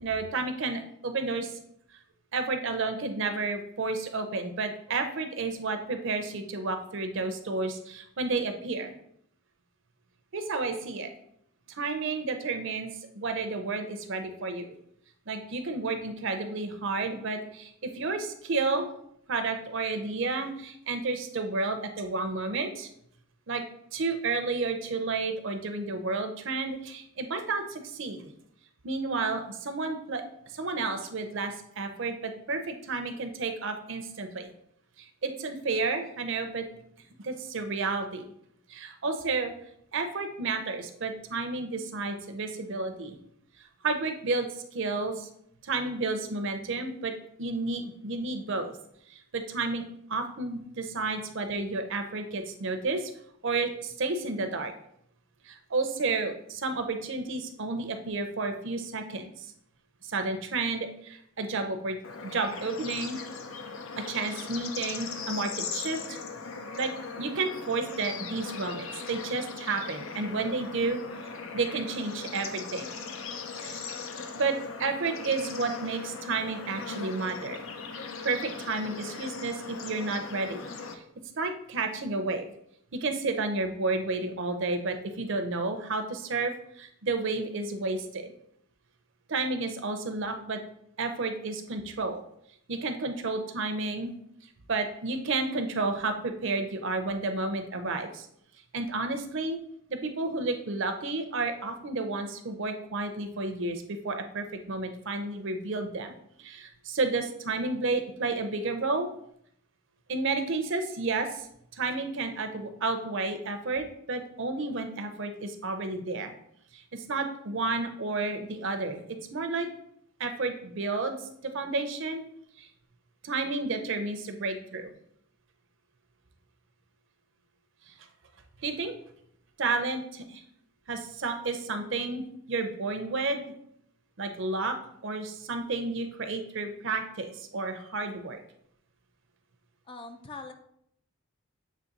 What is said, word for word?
You know, Tommy can open doors effort alone could never force open, but effort is what prepares you to walk through those doors when they appear. Here's how I see it: timing determines whether the world is ready for you. Like, you can work incredibly hard, but if your skill, product, or idea enters the world at the wrong moment, like too early or too late or during the world trend, it might not succeed. Meanwhile, someone pl- someone else with less effort but perfect timing can take off instantly. It's unfair, I know, but that's the reality. Also, effort matters, but timing decides visibility. Hard work builds skills, timing builds momentum, but you need you need both. But timing often decides whether your effort gets noticed or it stays in the dark. Also, some opportunities only appear for a few seconds. Sudden trend, a job oppor- job opening, a chance meeting, a market shift. Like, you can force the, these moments. They just happen, and when they do, they can change everything. But effort is what makes timing actually matter. Perfect timing is useless if you're not ready. It's like catching a wave. You can sit on your board waiting all day, but if you don't know how to surf, the wave is wasted. Timing is also luck, but effort is control. You can control timing, but you can control how prepared you are when the moment arrives. And honestly, the people who look lucky are often the ones who work quietly for years before a perfect moment finally revealed them. So, does timing play, play a bigger role? In many cases, yes, timing can out- outweigh effort, but only when effort is already there. It's not one or the other. It's more like effort builds the foundation, timing determines the breakthrough. Do you think talent has some, is something you're born with, like luck, or something you create through practice or hard work? Um, talent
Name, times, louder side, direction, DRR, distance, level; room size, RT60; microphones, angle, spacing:
voice 1, 0.0-1.6 2.3-8.9 10.3-11.1 11.7-14.7 15.3-18.9 19.3-22.9 23.5-23.6 23.9-28.2 28.8-30.2 30.5-34.5 35.0-36.7 37.2-38.3 38.7-39.5 39.9-43.2 43.8-45.3 45.6-47.1 47.4-48.7 49.1-49.8 50.1-53.1 53.4-54.7 55.5-59.5 60.0-62.0 62.3-63.2 64.0-66.2 66.8-66.9 67.2-71.0 71.5-72.9 73.5-73.8 74.4-77.6 78.2-80.6 80.9-81.0 81.4-82.5 82.9-88.3 89.3-90.6 91.0-92.2 92.7-94.1 94.7-98.3 98.7-99.6 99.9-109.1 110.1-111.5 111.7-116.3 116.7-119.0 119.3-119.7 120.2-122.2 122.6-122.7 123.2-124.9 127.9-128.0 128.6-128.9 129.6-130.4 130.9-133.4 134.2-134.8 135.0-138.4, right 3 dB, 60° right, 6 dB, 0.7 m, -31 dB
Bird / Insect / Frog, 62.0-80.9, left 5 dB, 70° left, 0.7 m, -39 dB
voice 2, 139.9-140.5, left 3 dB, 25° left, 6 dB, 0.4 m, -42 dB
7.5 x 3.2 x 4.0 m, 0.71 s
head